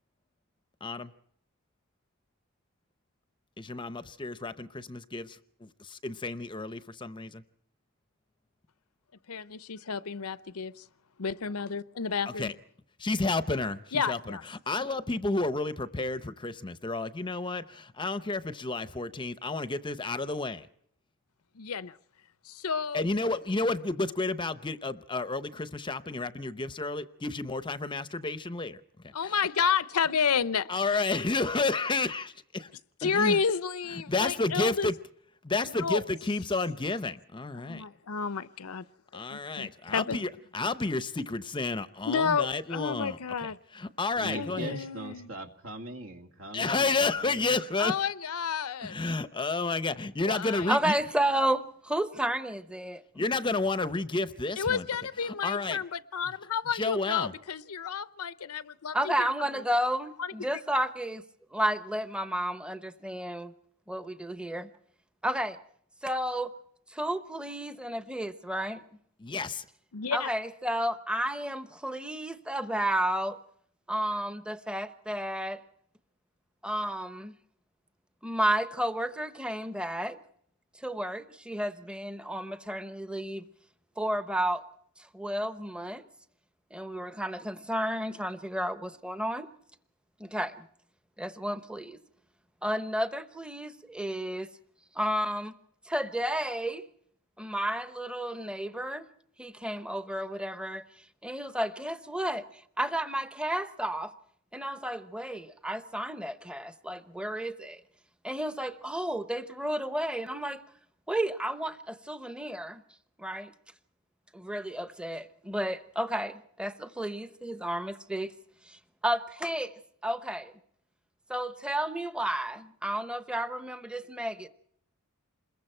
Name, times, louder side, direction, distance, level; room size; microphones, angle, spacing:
voice 1, 0.8-1.1 3.6-7.4 12.4-12.5 13.0-20.7 22.9-29.3 30.7-32.7 33.0-33.4 33.9-34.9 35.4-37.8 39.1-44.7 46.5-47.9 48.8-51.0 53.1-54.9 55.2-55.8 56.7-57.3 69.2-69.6, left 3 dB, 20° left, 0.7 m, -31 dB
voice 2, 9.3-10.8 11.2-12.5 13.9-14.4 21.6-21.9 22.4-23.0 29.1-31.0 33.0-34.9 35.8-36.0 37.6-38.9 39.3-40.2 42.1-43.6 44.3-45.3 47.8-49.0 50.2-50.7 54.6-59.3 60.2-60.6 69.9-70.3, left 6 dB, 80° left, 0.7 m, -31 dB
voice 3, 44.1-47.6, right 1 dB, 65° right, 2.3 m, -41 dB
voice 4, 50.7-53.2 58.9-61.2 61.5-63.5 63.9-64.7 65.2-65.6 66.0-66.5 66.9-68.8 70.1-73.4 73.9-75.6 76.6-77.3 78.2-80.2 80.8-83.4 84.0-84.6 85.1-86.0 86.7-89.5 90.2-90.6 91.2-92.0 92.6-94.5 94.9-95.5 95.9-96.8 97.4-99.1 99.4-100.9 101.2-102.4 102.8-104.1 104.5-107.8 108.2-110.6 111.1-112.8 113.2-113.5 114.3-118.3 118.7-118.8 119.0-119.7 120.0-120.5 121.3-124.5, right 1 dB, 5° right, 0.9 m, -32 dB
27.5 x 22.0 x 4.4 m
head